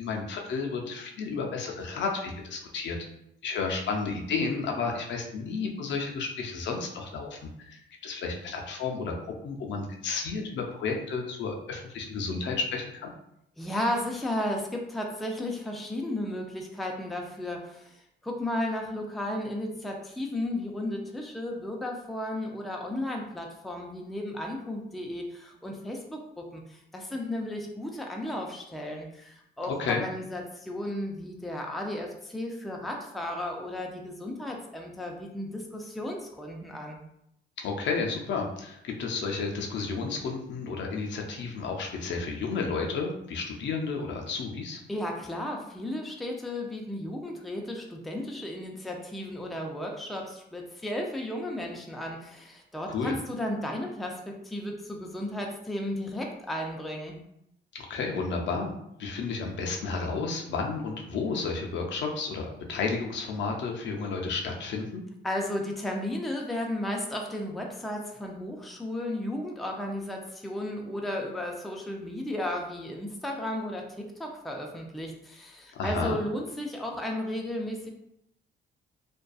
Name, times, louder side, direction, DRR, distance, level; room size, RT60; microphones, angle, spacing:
voice 1, 0.0-3.0 3.4-9.1 9.4-13.1 29.7-30.0 37.6-44.8 52.8-53.1 57.7-58.7 59.0-65.0 75.7-76.2, left 4 dB, 65° left, 1 dB, 0.5 m, -32 dB
voice 2, 13.6-37.0 44.9-57.2 65.2-77.9, left 1 dB, ahead, 1 dB, 0.4 m, -34 dB
2.6 x 2.2 x 2.3 m, 0.78 s
cardioid pair, 90°, 20 cm